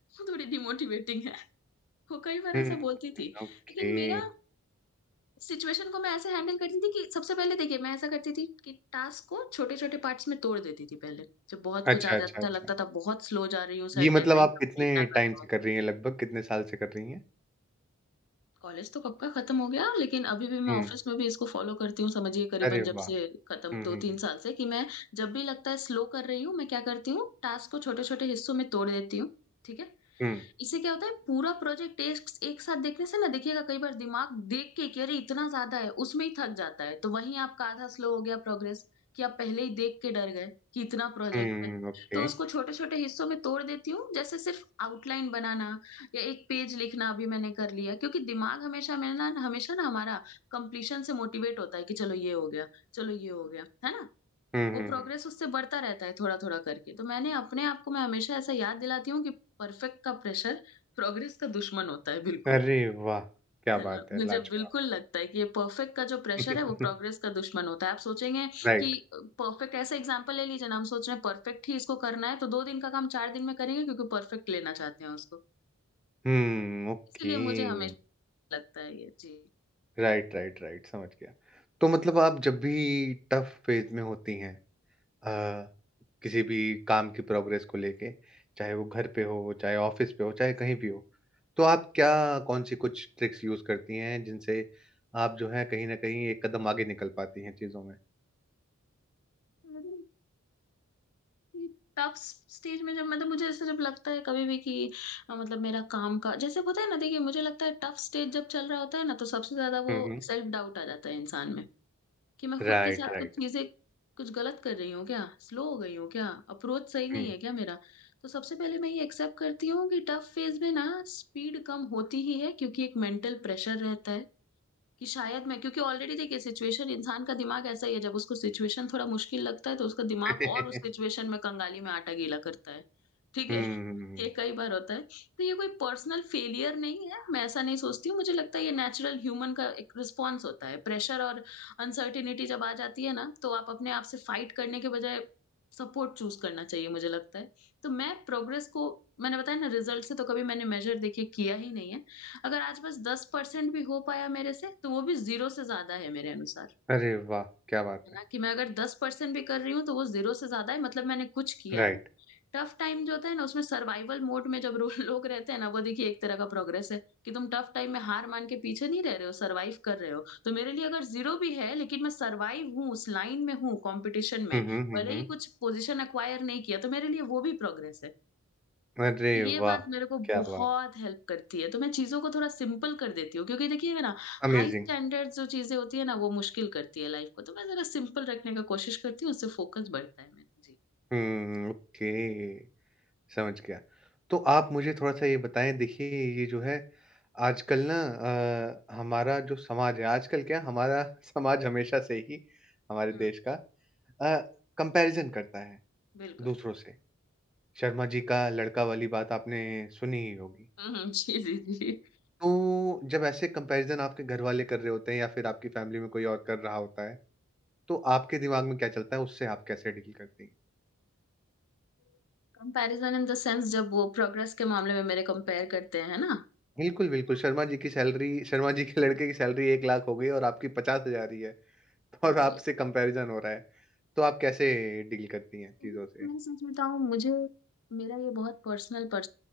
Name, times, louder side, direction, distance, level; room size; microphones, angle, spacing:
voice 1, 0.1-1.5 2.1-4.3 5.4-14.5 15.0-15.2 18.6-29.3 29.6-29.9 30.3-38.8 39.2-52.7 52.9-54.1 54.7-62.6 63.8-75.4 77.2-77.9 78.5-79.5 99.6-100.0 101.5-111.7 112.4-113.7 114.2-124.3 125.0-132.8 133.3-133.8 134.2-145.3 145.8-147.5 147.8-156.7 158.1-162.0 162.5-174.6 174.9-178.1 179.3-190.4 203.1-203.3 206.1-206.5 210.8-212.0 222.6-226.4 232.4-232.5 235.8-237.5 237.9-239.3, left 6 dB, 85° left, 0.5 m, -33 dB
voice 2, 3.8-4.2 11.9-12.5 14.0-17.2 20.7-20.9 22.6-23.1 23.7-24.0 30.2-30.4 41.3-42.3 54.5-54.9 62.5-63.2 63.7-64.4 68.6-68.8 76.2-77.0 77.2-77.9 80.0-81.3 81.8-84.6 85.2-85.7 86.2-88.1 88.6-91.0 91.6-94.7 95.1-97.9 109.9-110.2 112.6-113.3 117.1-117.3 130.3-130.8 133.5-134.3 156.9-158.0 161.7-162.0 174.5-175.3 179.0-179.8 180.3-180.6 184.4-184.8 191.1-192.6 193.3-193.8 194.3-196.8 197.3-201.1 201.4-202.4 202.9-203.6 204.2-204.4 204.8-205.8 206.4-206.8 207.8-210.5 212.4-217.2 217.9-220.0 226.8-231.5 232.2-233.6 234.2-236.3, right 1 dB, 5° right, 0.4 m, -29 dB
6.6 x 4.3 x 4.2 m
head